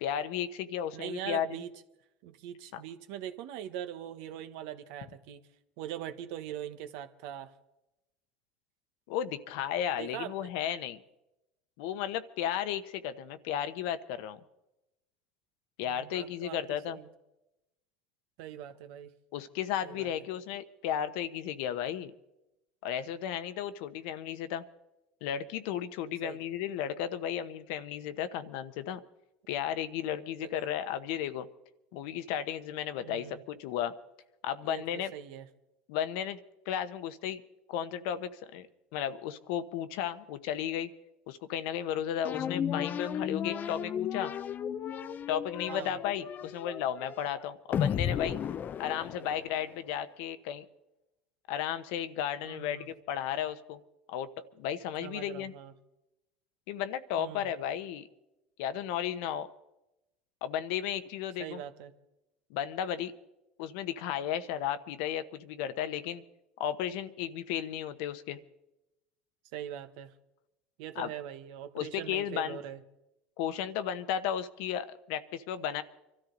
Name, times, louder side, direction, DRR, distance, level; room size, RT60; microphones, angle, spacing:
voice 1, 0.0-1.6 2.7-2.8 9.1-11.0 11.8-14.4 15.8-17.0 19.3-22.1 22.8-24.6 25.2-29.0 29.5-31.5 31.9-34.0 34.4-35.1 35.9-36.4 36.7-37.4 37.7-38.7 38.9-40.9 41.3-44.3 45.3-48.4 48.8-50.7 51.5-53.8 54.1-54.3 54.6-55.5 56.7-58.1 58.6-59.5 60.4-61.6 62.5-63.1 63.6-66.2 66.6-68.4 71.0-71.1 71.7-72.6 73.4-75.8, left 10 dB, 75° left, 11 dB, 1.0 m, -34 dB
voice 2, 0.9-1.7 2.2-5.4 5.8-7.5 10.0-10.5 15.8-17.1 18.4-19.1 19.8-20.1 26.2-26.4 30.4-30.5 33.0-33.4 34.6-35.5 45.7-46.0 52.4-52.9 55.0-55.7 57.2-57.5 61.4-61.9 69.5-70.1 70.8-72.8, right 11 dB, 70° right, 10 dB, 1.2 m, -42 dB
sound 1, 42.2-49.7, left 9 dB, 40° left, 0.6 m, -34 dB
25.0 x 13.5 x 3.9 m, 0.92 s
supercardioid pair, 95°, 5 cm